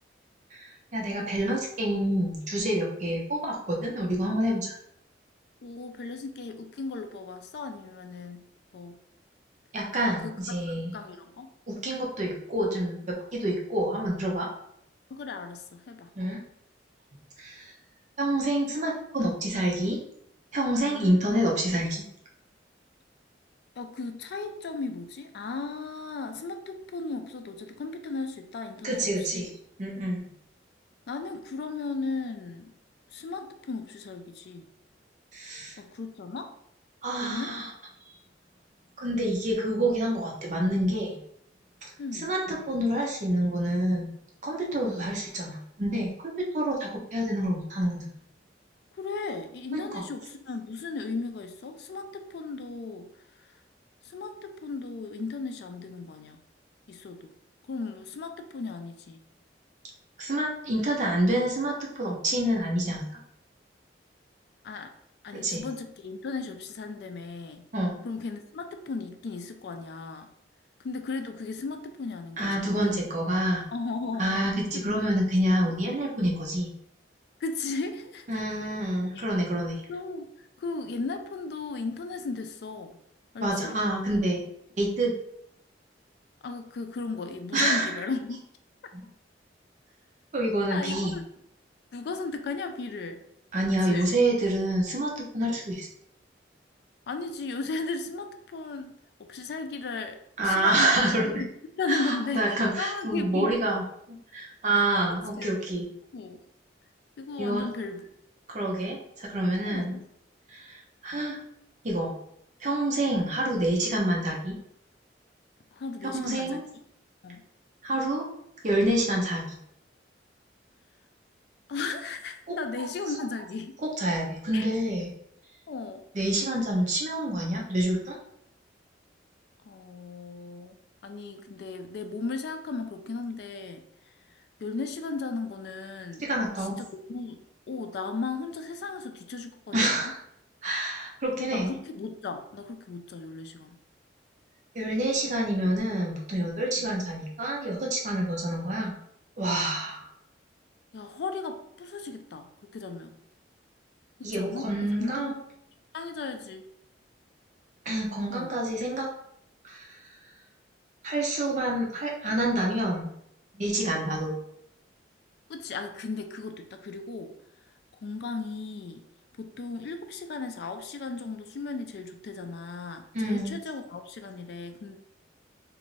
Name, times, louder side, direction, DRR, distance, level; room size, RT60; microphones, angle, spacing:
voice 1, 0.5-4.8 9.7-10.9 11.7-13.0 13.3-14.5 16.2-16.4 17.4-17.7 18.2-20.0 20.5-22.0 28.8-29.5 29.8-30.2 35.3-35.8 37.0-37.7 39.0-41.2 42.2-44.1 44.4-48.1 49.7-50.0 60.2-63.2 65.3-65.6 67.7-68.0 72.4-73.7 74.2-76.7 78.3-79.8 83.4-84.4 84.8-85.1 87.5-87.9 88.9-89.0 90.3-91.2 93.5-95.9 100.4-101.4 101.9-103.8 104.1-105.9 107.4-107.7 108.5-110.0 110.5-111.4 111.8-112.1 112.6-114.6 116.1-116.6 117.8-118.3 118.6-119.4 122.5-122.6 124.0-125.1 126.1-128.2 136.2-136.8 139.7-140.2 140.6-141.8 144.7-148.9 149.4-150.1 154.2-155.3 157.9-159.1 159.6-159.8 161.0-163.1 163.5-164.3 173.1-173.5, right 1 dB, 40° right, -1 dB, 0.7 m, -27 dB
voice 2, 5.6-8.4 8.7-9.0 9.8-11.5 15.1-16.1 20.9-21.1 23.8-29.5 31.1-32.7 33.1-34.7 35.8-36.5 37.2-37.6 42.0-42.3 44.8-45.1 49.0-53.1 54.1-56.4 56.9-57.3 57.7-59.2 64.6-64.9 65.2-67.7 68.0-70.3 70.8-73.0 73.7-75.1 75.9-76.0 77.4-78.4 79.2-79.3 79.9-83.0 83.3-83.8 86.4-88.4 90.7-91.2 91.9-93.2 93.7-94.1 95.4-95.6 97.1-98.9 99.2-101.5 101.8-102.5 102.8-103.5 104.7-104.9 105.3-105.6 106.1-106.4 107.2-108.0 109.6-110.0 115.7-116.6 117.2-117.4 121.7-123.8 124.5-124.7 125.7-126.0 129.6-130.8 131.0-133.8 134.6-136.2 136.6-140.1 141.4-143.8 146.8-147.0 150.9-153.2 154.2-154.7 155.0-155.4 155.9-156.7 158.3-158.6 163.8-164.1 165.5-167.3 168.0-169.0 169.4-175.0, left 4 dB, 65° left, 7 dB, 0.3 m, -36 dB
2.5 x 2.5 x 3.1 m, 0.73 s
head